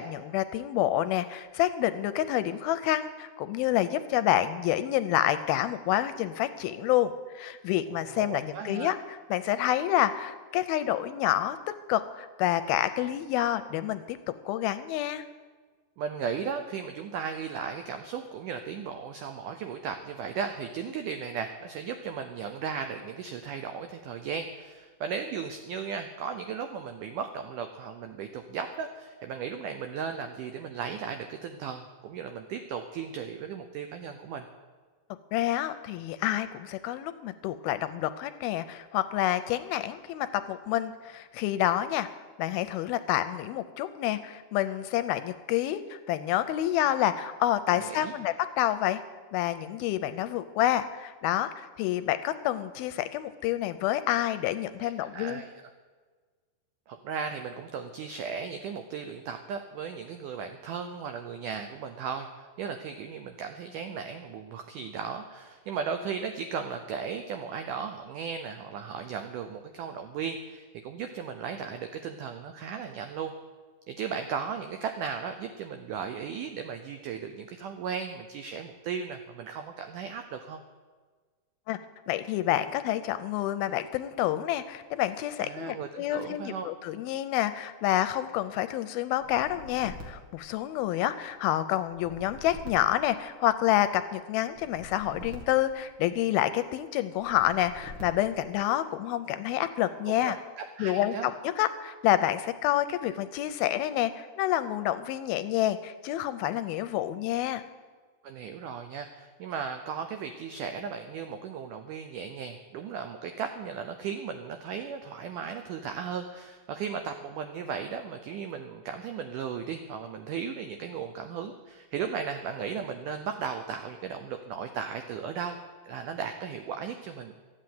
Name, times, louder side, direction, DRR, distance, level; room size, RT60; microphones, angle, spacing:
voice 1, 0.0-15.2 35.3-42.1 42.4-49.0 49.3-55.4 81.7-81.8 82.1-100.4 100.8-107.6, left 13 dB, 80° left, 12 dB, 2.2 m, -28 dB
voice 2, 7.9-9.0 16.0-34.4 47.7-48.1 54.8-55.5 56.9-73.3 73.9-80.6 85.4-86.7 100.1-101.3 108.2-125.6 125.8-127.4, right 6 dB, 80° right, 7 dB, 1.8 m, -36 dB
sound 1, 89.2-91.1 91.8-93.8 94.5-96.4 97.2-98.5, equal, 35° right, 2.5 m, -46 dB
13.5 x 8.8 x 9.3 m, 1.4 s
omnidirectional pair, 4.6 m